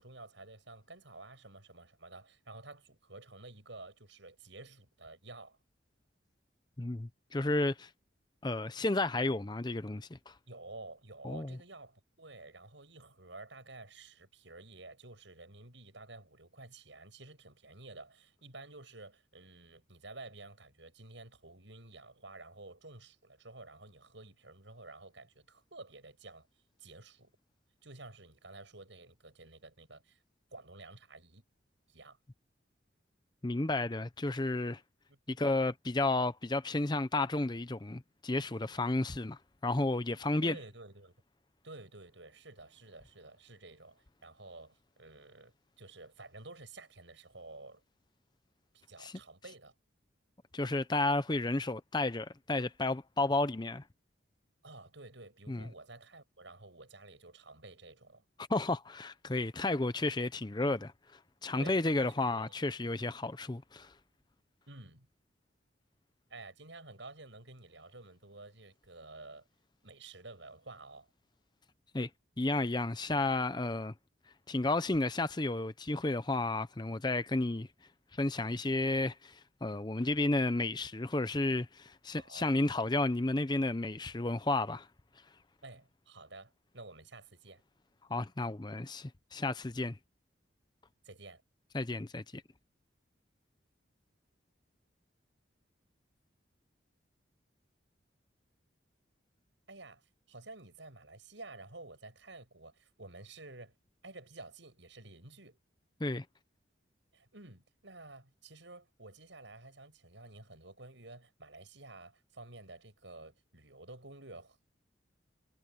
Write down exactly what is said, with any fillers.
中药材的，像甘草啊什么什么什么的，然后它组合成了一个就是解暑的药。嗯，就是呃，现在还有吗？这个东西？有有，这哦，个药不贵，然后一盒儿大概十瓶儿，也就是人民币大概五六块钱，其实挺便宜的。一般就是，嗯，你在外边感觉今天头晕眼花，然后中暑了之后，然后你喝一瓶儿之后，然后感觉特别的降解暑，就像是你刚才说的那个就那个那个广东凉茶一一样。明白的，就是一个比较比较偏向大众的一种解暑的方式嘛，然后也方便。对对对对对对对，是的，是的，是的，是这种。然后，嗯，就是反正都是夏天的时候比较常备的。就是大家会人手带着带着包包包里面。啊。对对，比如说嗯，我在泰国，然后我家里就常备这种。可以。泰国确实也挺热的，常备对，这个的话，确实有一些好处。嗯，哎呀，今天很高兴能跟你聊这么多这个美食的文化哦。哎，一样一样，下呃，挺高兴的。下次有机会的话，可能我再跟你分享一些呃我们这边的美食，或者是向向好，您讨教你们那边的美食文化吧。哎，好的，那我们下次见，好，那我们下下次见，再见。再见，再见。哎呀，好像你在马来西亚，然后我在泰国，我们是挨着比较近，也是邻居。对。嗯，那其实我接下来还想请教您很多关于马来西亚方面的这个旅游的攻略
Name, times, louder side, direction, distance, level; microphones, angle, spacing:
voice 1, 0.0-5.6 10.5-26.5 26.8-27.3 27.8-30.2 30.5-31.4 31.9-32.2 35.1-35.2 40.4-41.1 41.6-47.8 48.7-49.7 54.6-58.2 60.6-60.8 61.5-62.5 64.7-65.1 66.3-69.4 69.8-71.1 82.1-82.5 85.6-87.6 91.1-91.4 99.7-103.7 104.0-105.6 107.1-114.6, right 2 dB, 75° right, 6.8 m, -51 dB
voice 2, 6.8-7.9 8.4-10.3 11.2-11.6 33.4-34.8 35.3-40.6 49.0-49.1 50.5-53.8 55.5-55.7 58.5-60.8 61.4-63.9 71.9-72.1 72.4-73.9 74.5-77.7 78.2-84.9 88.1-90.0 91.7-92.4 106.0-106.2, left 2 dB, 20° left, 0.7 m, -32 dB
head